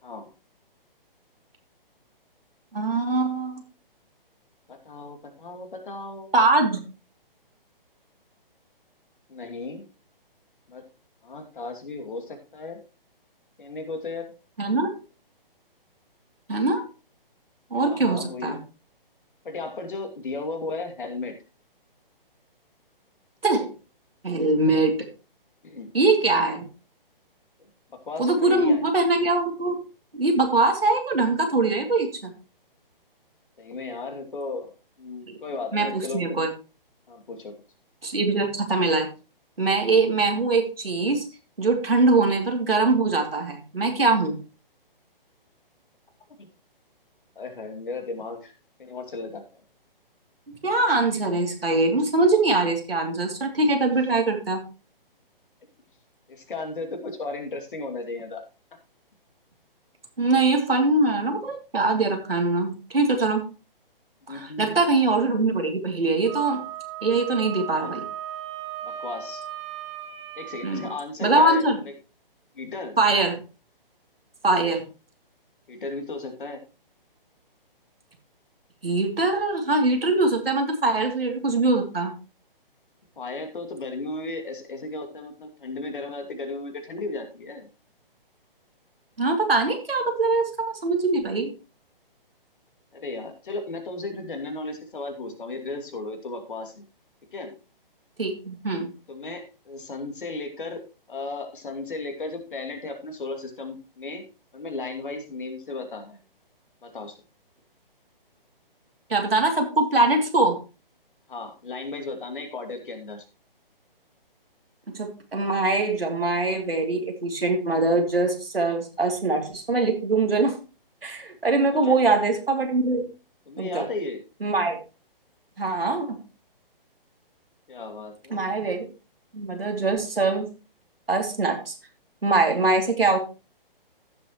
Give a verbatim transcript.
어. 아, बताओ बताओ बताओ। ताज। नहीं, बट हाँ ताज भी हो सकता है कहने को तो यार। है ना, है ना, और क्या हो सकता है? बट यहाँ पर जो दिया हुआ वो है हेलमेट। हेलमेट ये क्या है? वो तो पूरा मुंह में पहना गया उनको। ये बकवास है, कोई ढंग का थोड़ी है कोई। अच्छा सही में यार, तो कोई बात मैं पूछती हूँ कोई। हाँ पूछो। ये भी अच्छा था मिला है। मैं ए, मैं हूँ एक चीज जो ठंड होने पर गर्म हो जाता है, मैं क्या हूँ? मेरा दिमाग कहीं और चले जाता है। क्या आंसर है इसका? ये मुझे समझ नहीं आ रही इसके आंसर। चल ठीक है, तब भी ट्राई करते हैं। इसका आंसर तो कुछ और इंटरेस्टिंग होना चाहिए था। नहीं ये फन है ना, क्या दे रखा है ना। ठीक है चलो, लगता है कहीं और से ढूंढनी पड़ेगी पहले। ये तो ये तो नहीं दे पा रहा भाई। बकवास। एक सेकंड, इसका आंसर बताओ। Answer heater. Fire. Fire heater भी तो हो सकता है। हीटर, हाँ हीटर भी हो सकता है, मतलब फायर से कुछ भी हो सकता है। फायर तो तो गर्मियों में ऐसे, ऐसे क्या होता है, मतलब ठंड में गर्म आती है, गर्मियों में ठंडी हो जाती है। हाँ पता नहीं क्या मतलब है इसका, समझ नहीं पाई। अरे यार चलो मैं तुमसे एक जनरल नॉलेज के सवाल पूछता हूँ। ये रिडल्स छोड़ो, ये तो बकवास है। ठीक है ठीक। हम्म तो मैं सन से लेकर सन से लेकर जो प्लेनेट है अपने सोलर सिस्टम में, उनमें लाइन वाइज नेम से बताना है। बताओ सर। क्या बताना सबको? प्लैनेट्स को? हाँ लाइन वाइज बताना है, एक ऑर्डर के अंदर। अच्छा, my my very efficient mother just serves us nuts। इसको मैं लिख दूँ मुझे ना। अरे मेरे को वो याद है इसका, बट मुझे तुम्हें याद है ये? my हाँ क्या बात है। my very mother just serves us nuts। my my से क्या हो?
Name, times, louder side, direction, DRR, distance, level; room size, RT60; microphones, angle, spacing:
voice 1, 2.7-3.6 6.3-6.8 14.6-14.9 16.5-16.8 17.7-18.6 23.4-23.7 24.2-24.9 25.9-26.7 28.2-29.8 30.1-32.3 35.3-35.4 35.7-36.5 38.0-39.1 39.6-41.2 41.6-44.4 50.5-54.6 60.2-63.4 64.3-66.6 67.0-68.0 70.6-70.8 71.2-71.8 73.0-73.4 74.4-74.8 78.8-82.1 89.2-91.5 98.2-98.9 109.1-110.6 114.9-120.5 121.0-123.1 123.6-123.8 124.4-124.8 125.6-126.2 128.3-128.9 129.3-130.5 131.1-131.7 132.2-133.2, right 3 dB, 80° right, 3 dB, 2.9 m, -22 dB
voice 2, 4.7-6.3 9.3-9.9 10.7-10.8 11.2-12.8 13.6-14.3 17.8-18.6 19.4-21.4 25.6-25.9 28.0-28.8 33.6-34.7 35.0-36.5 37.1-37.5 46.4-46.5 47.4-48.5 48.8-49.6 56.3-58.4 64.3-64.8 67.7-67.9 68.8-69.4 70.3-71.9 72.5-73.0 75.7-76.6 83.2-87.7 92.9-96.8 97.3-97.6 99.1-104.2 104.5-106.2 106.8-107.1 111.3-113.2 121.7-122.0 123.5-124.2 127.7-128.4, left 3 dB, 60° left, 4 dB, 2.7 m, -35 dB
Wind instrument woodwind instrument, 66.2-71.0, right 11 dB, 30° right, 1.5 m, -37 dB
15.5 x 7.2 x 3.1 m, 0.32 s
figure-of-eight pair, 135°, 29 cm